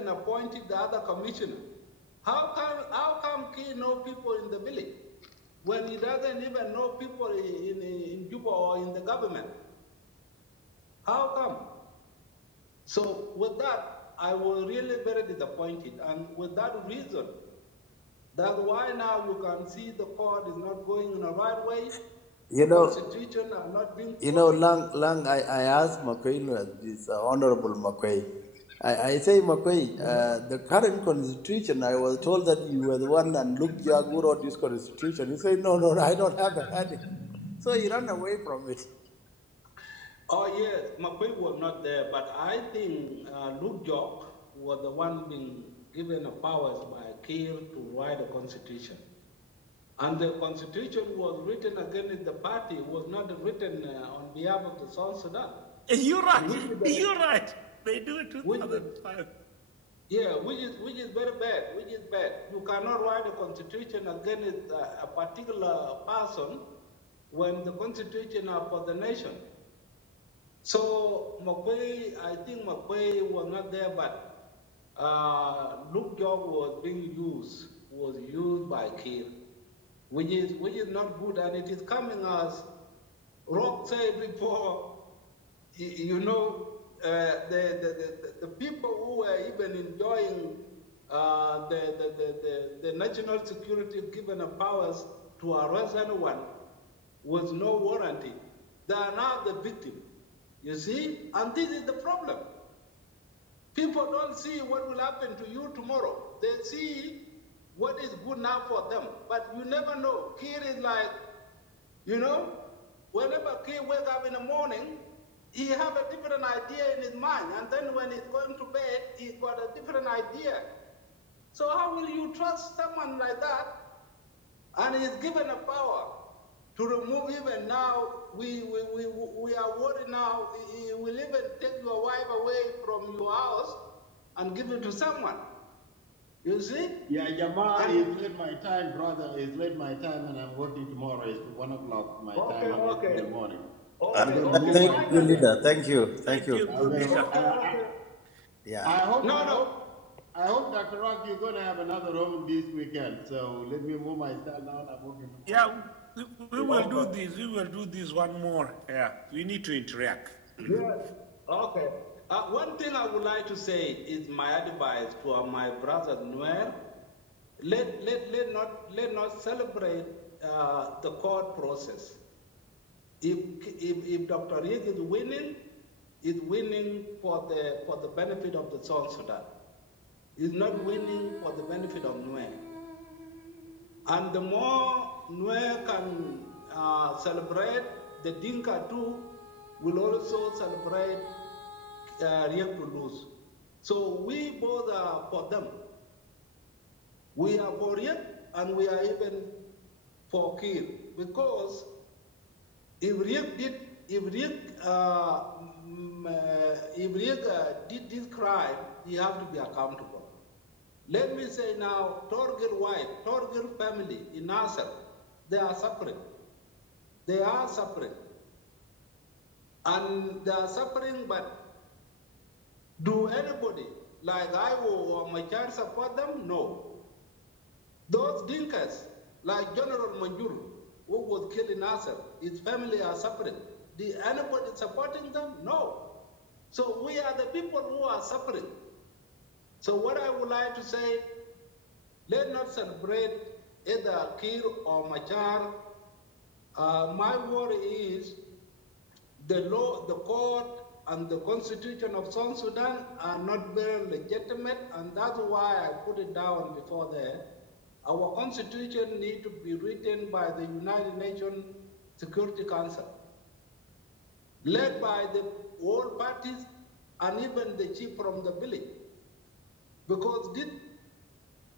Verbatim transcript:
and appointed the other commissioner. How come, how come he know people in the village when he doesn't even know people in, in Juba or in the government? How come? So with that, I was really very disappointed. And with that reason, that's why now you can see the court is not going in the right way. You know, Constitution have not been you know, Lang, Lang, I, I asked McQuay, this uh, Honorable McQuay, I, I say, McQuay, uh, the current constitution, I was told that you were the one and Luke Jagu wrote this constitution. He said, no, no, I don't have a headache. So he ran away from it. Oh, yes, McQuay was not there, but I think uh, Luke Jagu was the one being given the powers by Kiir to write a constitution. And the constitution was written against the party, it was not written uh, on behalf of the South Sudan. You're right, you're right. They do it two thousand five. Yeah, which is, which is very bad, which is bad. You cannot write a constitution against uh, a particular person when the constitution are for the nation. So McQuay, I think McQuay was not there, but uh, Luke Jagu was being used, was used by Kiir, which is, which is not good, and it is coming as Rock said before, you know, Uh, the, the, the, the people who were even enjoying uh, the, the, the, the, the national security given the powers to arrest anyone with no warranty, they are now the victim, you see? And this is the problem. People don't see what will happen to you tomorrow. They see what is good now for them, but you never know. Kiir is like, you know, whenever Kiir wakes up in the morning, he have a different idea in his mind, and then when he's going to bed, he's got a different idea. So how will you trust someone like that? And he's given a power to remove even now, we, we, we, we are worried now, he will even take your wife away from your house and give it to someone. You see? Yeah, Jamal, it's late my time, brother. It's late my time, and I'm working tomorrow. It's one o'clock my okay, time okay. in the morning. Okay, okay. Thank you, leader. Thank you. Thank you. Okay. Uh, yeah. I hope, no, no. I hope, Doctor Rock, you're going to have another room this weekend. So let me move myself down. I'm working. Yeah, we, we will do this. We will do this one more. Yeah, we need to interact. Yeah. Okay. Uh, one thing I would like to say is my advice to uh, my brother Nuer. Let let let not let not celebrate uh, the court process. If, if, if Doctor Riek is winning, is winning for the, for the benefit of the South Sudan. He's not winning for the benefit of Nuer. And the more Nuer can uh, celebrate, the Dinka too will also celebrate uh, Riek to lose. So we both are for them. We are for Riek and we are even for Kiir, because If Riek did, if Riek, uh, if Riek uh, did this crime, he have to be accountable. Let me say now, Torgil wife, Torgil family in Nasser, they are suffering. They are suffering, and they are suffering. But do anybody like I or Machar support them? No. Those Dinkas, like General Manjur, who was killed in Nasser, his family are suffering. Did anybody supporting them? No. So we are the people who are suffering. So what I would like to say, let not celebrate either Kiir or Machar. Uh, my worry is the law, the court, and the constitution of South Sudan are not very legitimate, and that's why I put it down before there. Our constitution needs to be written by the United Nations Security Council, led by the all parties and even the chief from the village. Because this,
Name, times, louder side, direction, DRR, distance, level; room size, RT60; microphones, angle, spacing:
voice 1, 0.0-1.6 2.2-4.8 5.6-9.5 11.1-11.6 12.9-13.8 14.2-17.3 18.3-21.9 22.7-22.9 23.1-24.6 28.7-28.8 30.0-30.2 32.2-32.3 33.7-34.3 35.0-35.1 36.1-38.2 39.8-49.0 50.0-55.5 56.4-56.9 58.4-58.8 60.1-66.6 67.3-69.4 70.6-74.1 75.0-77.7 77.9-79.2 80.1-82.6 83.5-84.8 85.7-86.5 87.0-90.6 91.1-95.0 95.4-96.4 97.2-98.3 98.9-100.0 100.6-102.4 103.8-106.2 106.4-107.1 107.8-111.1 112.1-112.5 113.1-114.9 115.5-120.6 121.6-123.6 124.7-126.1 126.8-133.7 134.4-135.4 136.4-136.9 137.8-138.0 142.4-143.2 144.0-145.4 147.1-147.9 149.2-149.6 156.7-157.1 160.7-161.0 161.5-161.9 162.3-166.7 167.6-170.0 170.4-172.1 173.2-175.5 176.2-179.4 180.4-182.5 184.1-187.8 188.2-189.1 189.8-191.2 192.2-193.2 193.8-195.7 197.4-198.2 198.5-199.5 200.3-200.9 201.2-201.8 203.0-203.7 204.1-210.2 211.1-214.9 215.5-216.1 217.3-218.1 219.8-221.4 223.0-223.9 224.2-226.7 228.1-229.0 229.4-230.6 231.1-233.6 233.9-235.9 236.7-238.7 239.8-241.2 242.3-243.3 243.9-245.7 246.7-248.3 249.4-250.6 251.1-257.4 258.0-261.7 262.2-263.1 264.6-265.5 265.8-266.6 267.2-268.8 270.1-270.6, left 3 dB, 85° left, 9 dB, 0.7 m, -31 dB
voice 2, 22.5-22.9 24.2-28.2 28.8-36.9 37.7-38.7 144.1-144.2 144.7-146.6 148.7-148.9, left 2 dB, 15° left, 11 dB, 0.3 m, -25 dB
voice 3, 55.9-57.4 57.9-59.2 146.3-147.2 155.5-155.9 156.2-160.2 160.6-160.8, right 7 dB, 80° right, 16 dB, 0.3 m, -29 dB
voice 4, 137.1-143.6 144.1-145.4 146.7-147.8 148.8-149.7 150.3-155.6 156.6-156.7, right 3 dB, 40° right, 8 dB, 0.7 m, -31 dB
Female singing, 180.6-184.4 185.6-192.3, equal, 10° right, 1.1 m, -46 dB
7.1 x 6.8 x 6.8 m, 1.2 s
head